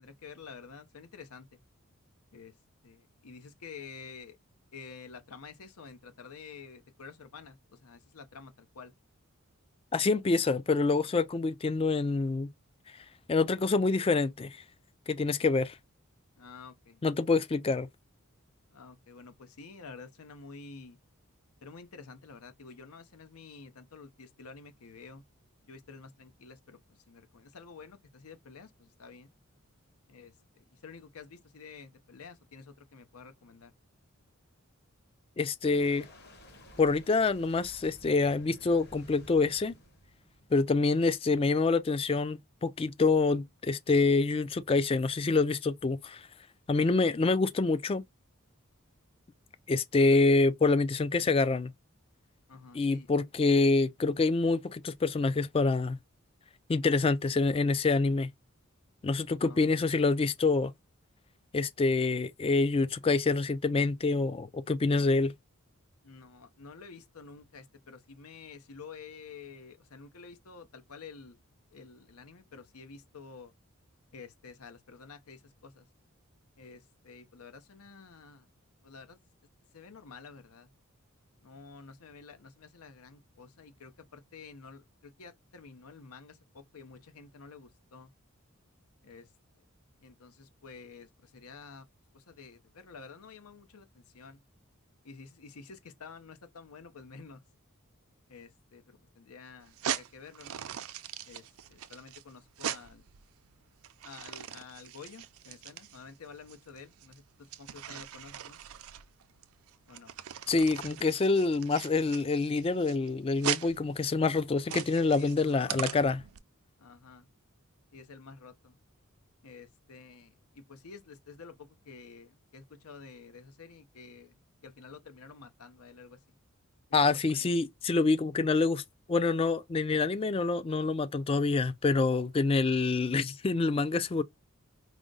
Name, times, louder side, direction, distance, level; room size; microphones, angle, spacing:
voice 1, 0.0-1.6 2.3-2.5 2.8-4.4 4.7-8.9 16.4-17.0 18.7-21.0 21.6-25.2 25.6-29.3 30.1-33.7 52.5-53.1 59.4-59.8 66.0-71.4 71.7-73.5 74.1-75.9 76.6-78.5 78.8-79.2 79.7-80.7 81.4-88.1 89.0-89.3 90.0-91.9 92.1-94.4 95.0-97.4 98.3-100.7 101.3-103.0 104.0-107.2 107.6-108.6 109.9-110.1 115.1-116.0 116.8-117.3 117.9-118.8 119.4-126.2 126.9-127.6, left 5 dB, 85° left, 0.7 m, -50 dB
voice 2, 9.9-12.5 13.3-14.6 15.1-15.8 17.0-17.9 35.4-36.1 36.8-39.8 40.5-46.2 46.7-48.0 49.7-51.7 52.7-56.0 56.7-58.3 59.0-60.7 61.5-65.3 110.5-116.2 126.9-128.8 129.1-134.2, left 3 dB, 25° left, 0.3 m, -26 dB
sound 1, 35.6-41.0, equal, 50° left, 1.3 m, -55 dB
sound 2, 99.6-116.4, right 10 dB, 75° right, 0.4 m, -40 dB
4.9 x 2.1 x 3.8 m
head